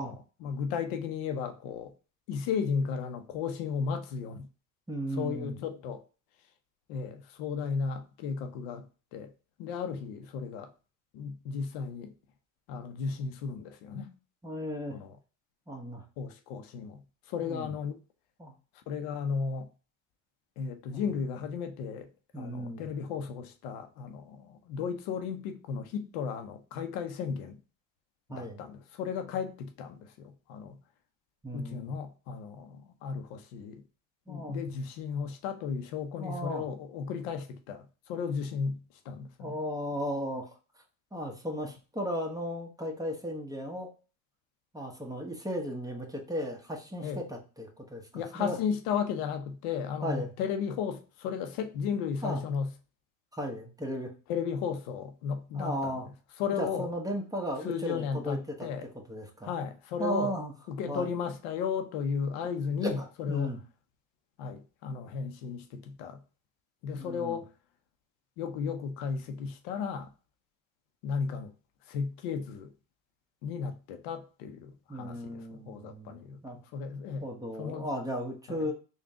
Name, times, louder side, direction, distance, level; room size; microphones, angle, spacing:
voice 1, 0.0-1.9 2.3-4.5 5.1-6.0 6.9-8.9 9.1-9.3 9.6-10.7 11.1-12.1 12.7-14.1 14.9-15.1 16.2-18.0 18.7-19.7 20.6-22.1 22.4-27.6 28.3-30.8 31.5-33.8 34.3-39.6 47.0-47.3 48.1-52.7 54.3-56.0 56.4-56.9 57.6-58.9 59.4-60.3 60.7-63.5 64.4-66.2 66.8-67.5 68.4-70.1 71.0-71.5 71.8-72.7 73.4-76.4 76.7-77.3 77.6-77.9 78.5-78.7, left 6 dB, 85° left, 0.7 m, -34 dB
voice 2, 4.9-5.6 14.4-15.0 15.7-16.0 17.4-17.7 18.4-18.5 20.9-21.0 22.3-22.8 28.3-28.6 31.4-31.9 34.3-34.5 36.2-36.6 39.4-40.5 41.1-43.9 44.7-48.6 50.0-50.3 52.2-52.4 53.3-54.1 55.5-56.1 56.6-58.7 59.1-59.5 60.0-60.5 60.9-61.1 62.8-63.6 67.0-67.4 74.9-76.2 76.4-76.6 77.2-78.7, equal, 10° right, 1.0 m, -35 dB
3.8 x 2.3 x 3.6 m
supercardioid pair, 95°, 38 cm